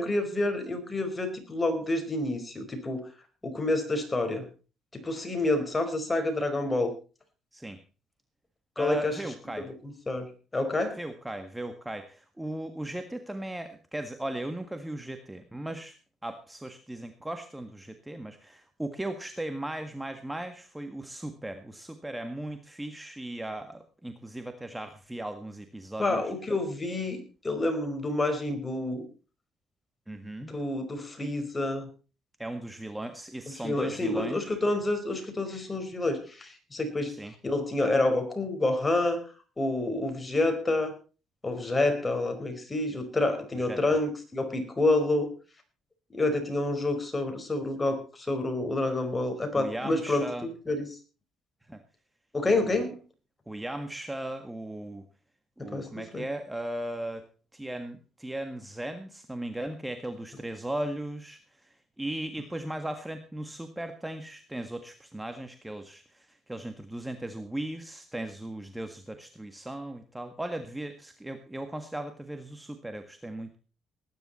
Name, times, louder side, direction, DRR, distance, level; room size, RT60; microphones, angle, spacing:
voice 1, 0.0-3.0 3.4-4.5 4.9-6.9 8.8-9.2 9.8-11.0 26.0-29.0 30.5-31.9 33.6-37.2 37.4-39.2 39.6-40.9 41.4-45.3 46.1-50.9 52.3-53.0 55.6-56.2, left 2 dB, 20° left, 6 dB, 4.9 m, -28 dB
voice 2, 8.8-9.7 10.9-15.9 16.2-26.2 30.1-30.5 32.4-34.6 37.1-37.3 43.6-43.8 49.5-50.5 51.7-51.8 52.5-52.9 53.5-55.1 55.6-57.3 57.5-73.6, right 1 dB, 10° right, 8 dB, 1.7 m, -37 dB
19.5 x 10.5 x 4.3 m, 0.34 s
supercardioid pair, 80°, 0 cm